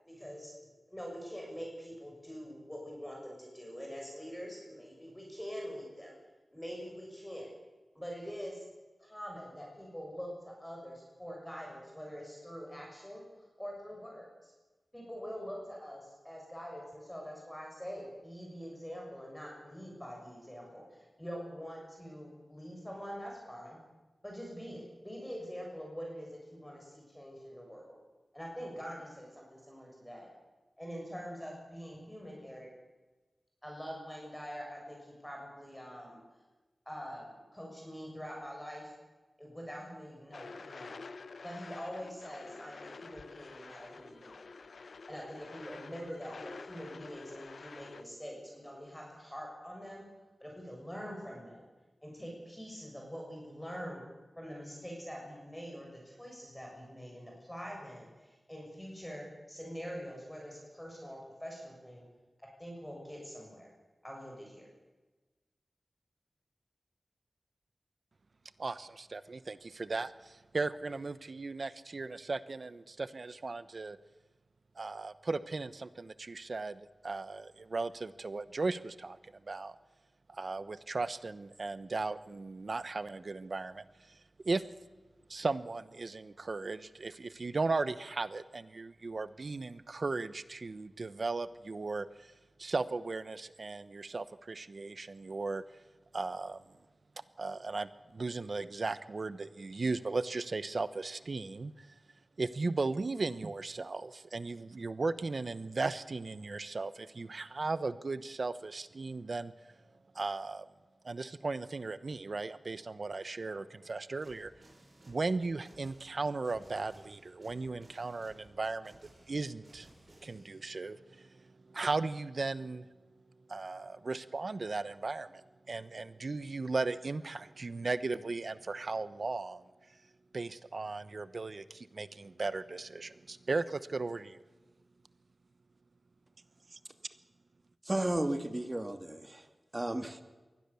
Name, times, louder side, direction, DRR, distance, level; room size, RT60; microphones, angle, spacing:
voice 1, 0.0-0.5 0.9-6.2 6.5-7.5 7.9-8.6 9.0-13.2 13.6-14.5 14.9-23.8 24.2-28.0 28.3-30.3 30.8-32.7 33.6-36.2 36.8-38.9 39.4-41.0 41.4-44.4 45.1-50.0 50.4-51.7 52.0-54.0 54.3-62.0 62.4-63.7 64.0-64.7, equal, 10° left, -1 dB, 6.9 m, -44 dB
sound 1, 40.3-48.0, left 4 dB, 90° left, 0.8 m, -49 dB
voice 2, 68.6-74.0 74.8-79.8 80.3-84.2 84.4-84.6 85.3-92.3 92.6-95.6 96.1-96.6 97.4-101.9 102.4-109.5 110.1-110.7 111.0-114.5 115.1-118.9 119.3-119.9 120.2-122.9 123.5-125.4 125.7-129.6 130.3-134.4 136.7-136.8, right 3 dB, 60° right, 15 dB, 0.9 m, -36 dB
sound 2, 114.2-120.6, right 1 dB, 45° right, 7.7 m, -60 dB
voice 3, 137.8-139.5 139.7-140.2, right 1 dB, 25° right, 9 dB, 1.6 m, -33 dB
22.5 x 17.0 x 7.0 m, 1.2 s
wide cardioid pair, 80°, 0 cm